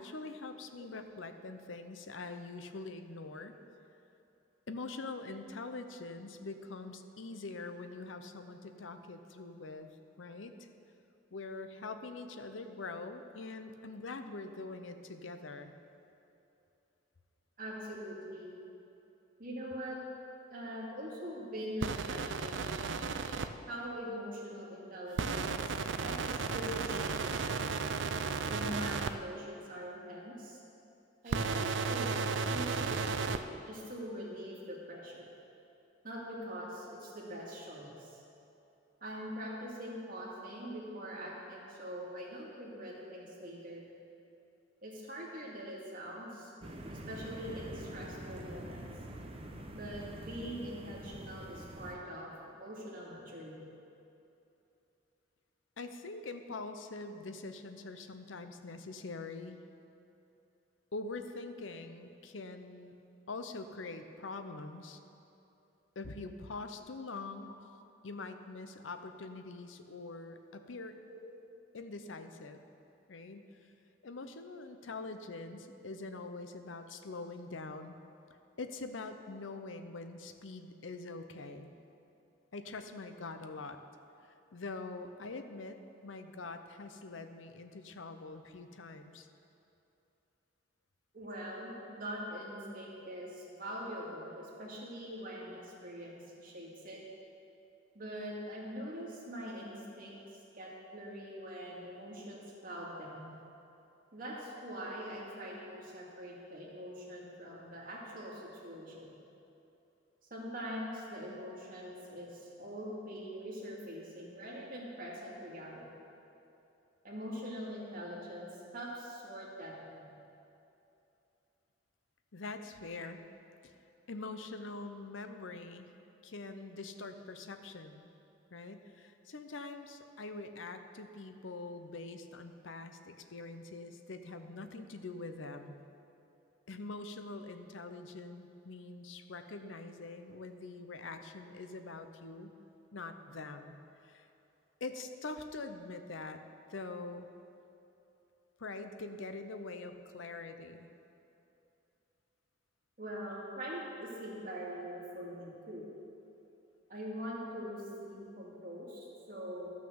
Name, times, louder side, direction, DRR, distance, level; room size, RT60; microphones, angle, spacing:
voice 1, 0.0-3.6 4.7-10.7 11.3-15.7 55.8-59.6 60.9-63.0 63.3-65.0 66.0-67.6 68.0-71.0 71.7-72.6 73.1-73.7 74.0-78.0 78.6-81.7 82.5-83.8 84.5-89.3 122.3-123.2 123.6-123.7 124.1-125.9 126.2-128.0 128.5-135.8 136.7-142.6 142.9-143.8 144.0-144.3 144.8-146.4 146.7-147.3 148.6-150.9, left 3 dB, 80° left, 8 dB, 0.7 m, -44 dB
voice 2, 17.6-18.5 19.4-20.0 20.5-23.2 23.7-27.7 28.5-30.6 31.2-35.3 36.0-38.2 39.0-43.9 44.8-46.5 46.9-48.8 49.7-53.5 71.1-71.2 91.1-97.0 97.9-103.3 104.1-109.1 110.3-115.8 117.0-120.1 153.0-155.9 156.9-159.7, equal, 45° right, -4 dB, 2.4 m, -43 dB
sound 1, 21.8-23.5 25.2-29.1 31.3-33.4, right 5 dB, 70° right, 0.5 m, -34 dB
sound 2, 46.6-52.0, right 1 dB, 30° right, 0.8 m, -46 dB
13.0 x 6.2 x 7.1 m, 2.8 s
head